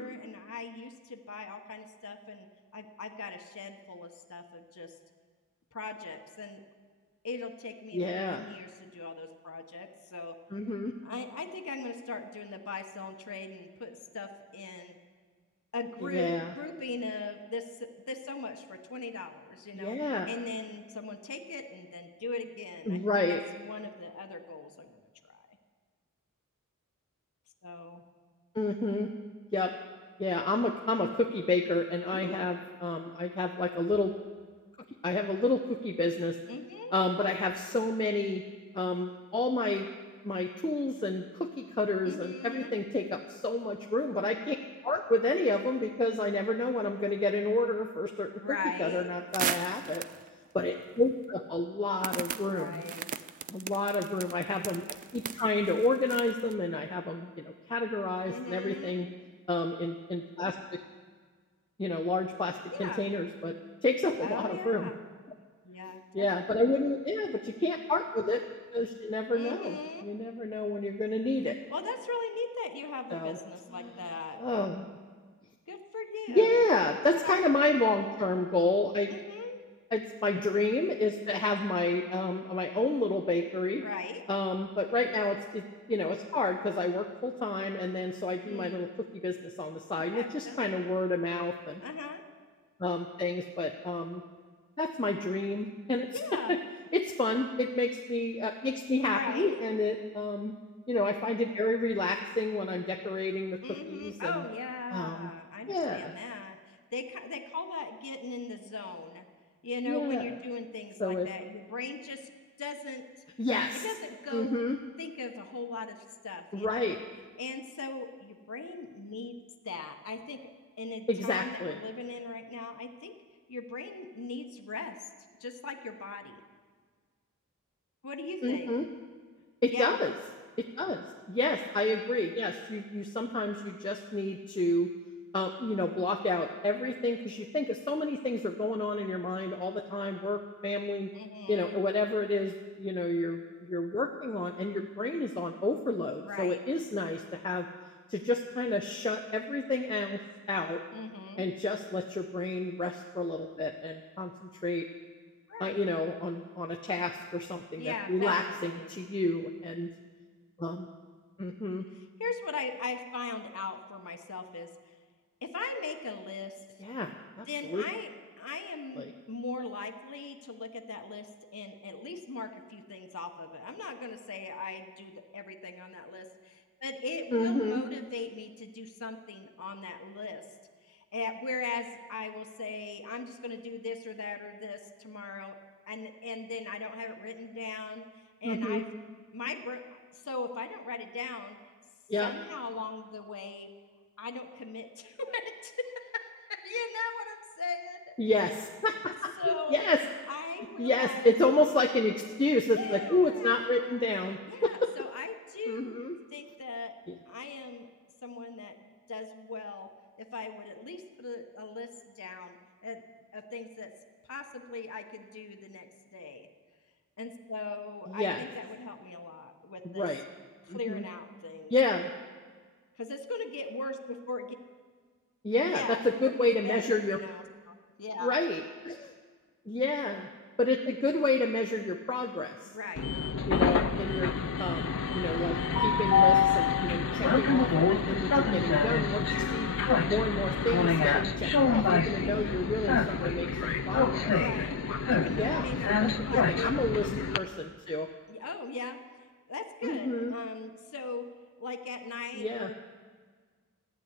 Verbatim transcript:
And I used to buy all kinds of stuff, and I've, I've got a shed full of stuff of just projects, and it'll take me a million Yeah. years to do all those projects. So Mhm. I, I think I'm going to start doing the buy, sell, and trade and put stuff in a group Yeah. grouping of this this so much for twenty dollars you know, Yeah. and then someone take it and then do it again. I think that's Right. one of the other goals I'm gonna try. So Mhm. Yep. Yeah, I'm a I'm a cookie baker, and I Ooh. have, um, I have, like, a little cookie I have a little cookie business, Mhm. um, but I have so many, um all my my tools and cookie cutters and Mhm. everything take up so much room, but I can't part with any of 'em because I never know when I'm gonna get an order for a certain cookie cutter, and Right. I've gotta have it. But it takes up a lot of room, Right. a lot of room. I have 'em I keep trying to organize them, and I have 'em, you know, categorized and everything, Mhm. um, in in plastic you know, large plastic Yeah. containers, but takes up a Oh, lot of room. yeah. Yeah, Yeah, but I definitely. wouldn't yeah, but you can't part with it because you never know. Mhm. You never know when you're gonna need it. Well, that's really neat that you have a So business like that. oh. Good for you. Yeah, that's kinda my long-term goal. I Mhm. it's my dream is to have my, um, my own little bakery, Right. um, but right now it's it's, you know, it's hard 'cause I work full-time, and then so I do my little Mm. cookie business on the I side, and it's just gotcha. kinda word of mouth and, Uh-huh. um, things, but, um, that's my dream, and it's Yeah. it's fun. It makes me, uh makes me happy, Right. and it, um, you know, I find it very relaxing when I'm decorating the Mhm. cookies Oh, and, um yeah. I yeah. understand that. They ca they call that getting in the zone. You know, when you're Yeah. doing things So like it that, your brain just doesn't it Yes. doesn't go Mhm. think of a whole lot of stuff, you know, Right. and so your brain needs that. I think in a time that we're Exactly. living in right now, I think your brain needs rest just like your body. What do you think? Mhm. It Yeah. does. It does. Yes, I agree. Yes, you you sometimes you just need to, um, you know, block out everything 'cause you think of so many things are going on in your mind all the time, work, family, you know, Mhm. whatever it is, you know, you're you're working on, and your brain is on overload, so it Right. is nice to have to just kinda shut everything else out Mhm. and just let your brain rest for a little bit and concentrate, uh, Right. you know, on on a task or something that's Yeah, relaxing definitely. to you, and, um Mhm. Here's what I I found out for myself is, if I make a list, Yeah, then absolutely. I I am more likely to look at that list and at least mark a few things off of it. I'm not gonna say I do the everything on that list, but it will Mhm. motivate me to do something on that list. Eh, whereas I will say, "I'm just gonna do this or that or this tomorrow," and and then I don't have it written down, and Mhm. I've my br so if I don't write it down, Yep. somehow along the way, I don't commit to it. You know what I'm saying? Yes. So, Yes. I Yes, it's realized almost like an excuse. It's like, "Ooh, it's not written Yeah. down." Yeah, so I do Mhm. think that Yeah. I am someone that does well if I would at least put a a list down and of things that's possibly I could do the next day, and so I think that Yes. would help me a lot with this Right. clearing Mhm. out things. Yeah. 'Cause it's gonna get worse before it get Yeah, Yeah, that's a before good it way gets to measure better, you your know, so yeah. Right. Yeah, but it's a good way to measure your progress, Right. you know, in your, um, you know, like, keeping lists and, you know, checking Welcome off aboard everything the that you're seven getting done. Once you see seven flight more and more things calling at getting checked off, you're gonna know you're really starting to make some progress. Right. Even though it Yeah, may so not that's look a good like thing. it. I'm a list person too. Y oh, yeah. That's good. Mhm. Um, so, like, at night Yeah. or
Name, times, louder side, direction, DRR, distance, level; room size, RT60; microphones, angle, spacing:
voice 1, 0.0-2.5 2.7-4.9 5.7-6.6 7.2-10.4 11.0-15.0 15.7-19.9 20.3-23.0 23.3-25.6 27.6-28.0 32.0-32.5 36.5-37.0 42.0-42.7 48.3-49.1 52.4-53.0 58.2-59.1 62.7-63.0 64.2-65.0 65.6-66.7 69.3-70.1 71.7-74.4 75.7-76.6 77.2-77.4 79.1-79.6 83.8-84.2 88.5-88.8 90.0-90.6 91.8-92.2 96.1-96.6 99.0-99.6 103.6-109.2 109.6-112.3 112.6-113.0 113.7-114.6 115.0-117.0 117.4-120.4 120.8-123.1 123.5-125.0 125.4-126.4 128.0-128.7 129.7-130.0 141.1-141.8 146.2-146.6 150.9-151.4 155.5-155.8 157.8-158.9 162.2-164.7 165.4-166.5 167.5-171.3 171.5-180.4 180.9-185.6 185.9-188.0 188.4-188.9 189.3-190.0 190.2-191.6 192.2-193.7 194.2-198.2 199.4-199.8 200.3-201.3 202.7-204.0 204.5-206.0 206.3-207.0 207.3-207.9 208.2-209.9 210.2-212.6 212.8-213.0 213.3-213.9 214.3-216.5 217.2-220.1 220.6-221.7 223.0-224.5 225.6-226.0 226.4-228.3 232.6-233.1 242.0-242.7 244.3-244.8 245.1-246.8 248.3-249.0 249.5-251.2 251.6-252.7, left 4 dB, 90° left, 6 dB, 1.1 m, -39 dB
voice 2, 7.9-8.4 10.5-10.9 16.0-16.5 19.7-20.3 22.9-23.4 28.5-29.1 29.5-29.7 30.2-34.1 35.0-36.4 36.9-38.4 38.7-39.9 40.2-44.6 44.8-48.3 48.8-50.0 50.5-52.8 53.5-54.9 55.1-59.1 59.5-60.8 61.8-63.6 63.8-64.9 66.1-68.4 68.7-71.6 73.1-73.4 73.8-74.0 74.4-74.9 76.3-79.2 79.9-83.8 84.3-91.8 92.8-94.2 94.8-96.6 96.9-100.5 100.9-103.6 103.9-104.4 104.9-105.3 105.7-106.1 109.9-110.3 111.0-111.3 113.4-113.8 114.3-114.8 116.5-117.0 121.1-121.8 128.4-128.9 129.6-130.1 130.6-134.9 135.3-141.1 141.5-147.7 148.1-150.2 150.5-150.8 151.4-154.9 155.6-159.9 160.6-160.9 161.4-161.9 166.8-167.8 169.0-169.1 177.3-177.8 188.4-188.8 192.1-192.3 198.2-200.0 200.8-204.9 205.7-206.2 207.1-207.2 218.1-218.4 219.8-220.2 220.7-221.0 221.7-222.1 225.4-227.2 228.2-229.1 229.7-230.3 230.6-232.7 233.5-234.3 234.6-239.7 240.1-244.3 245.3-248.1 249.8-250.3 252.3-252.7, left 2 dB, 20° left, 3 dB, 0.7 m, -30 dB
sound 1, 49.3-50.3 51.0-51.1 52.0-56.5, right 8 dB, 40° right, 0.4 m, -36 dB
Train, 233.0-247.4, left 6 dB, 65° left, 0.5 m, -27 dB
15.0 x 10.5 x 8.3 m, 1.5 s
head